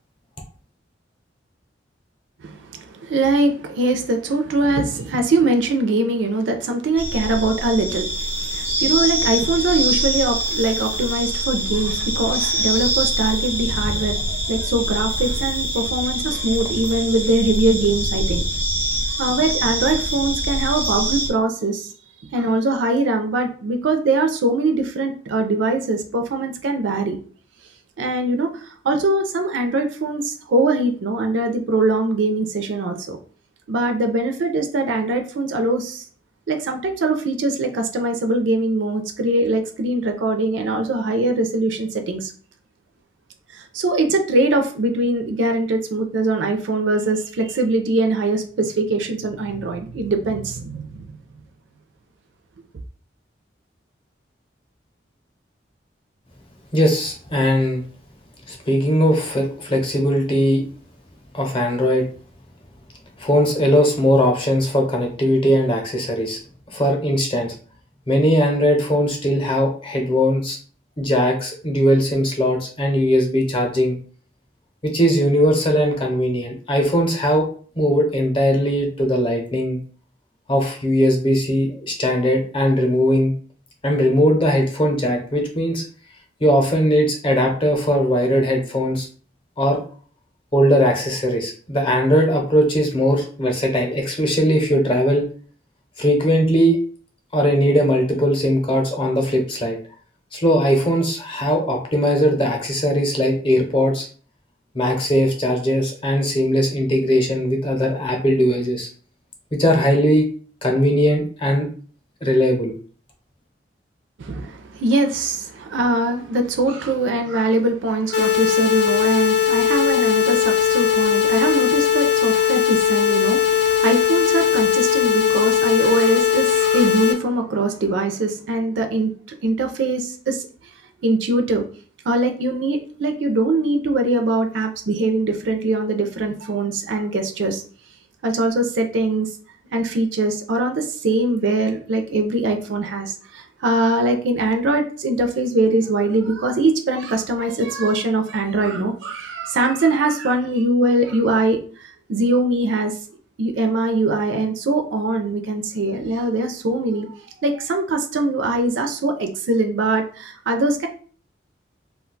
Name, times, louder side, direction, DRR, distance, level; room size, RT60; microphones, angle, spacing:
voice 1, 2.4-18.4 18.9-21.9 22.3-27.2 28.0-33.2 33.7-36.0 36.5-42.3 43.5-51.1 114.2-130.4 131.0-131.6 132.1-137.6 138.2-139.3 139.7-153.0 153.4-157.1 157.4-160.9, right 2 dB, 85° right, 5 dB, 0.4 m, -22 dB
sound 1, 7.0-21.3, right 1 dB, 10° right, 0.4 m, -24 dB
voice 2, 56.7-57.8 58.5-60.6 61.3-62.0 63.2-66.4 66.7-67.5 68.1-70.6 71.0-74.0 74.8-77.4 77.8-79.8 80.5-83.3 83.8-85.8 86.4-89.1 89.6-89.8 90.5-95.3 96.0-96.8 97.3-99.8 100.3-104.1 104.7-108.9 109.5-110.3 110.6-111.7 112.2-112.7, equal, 30° left, 2 dB, 0.7 m, -19 dB
sound 2, 118.1-127.1, left 10 dB, 70° left, 0.5 m, -18 dB
2.4 x 2.2 x 3.8 m, 0.42 s
head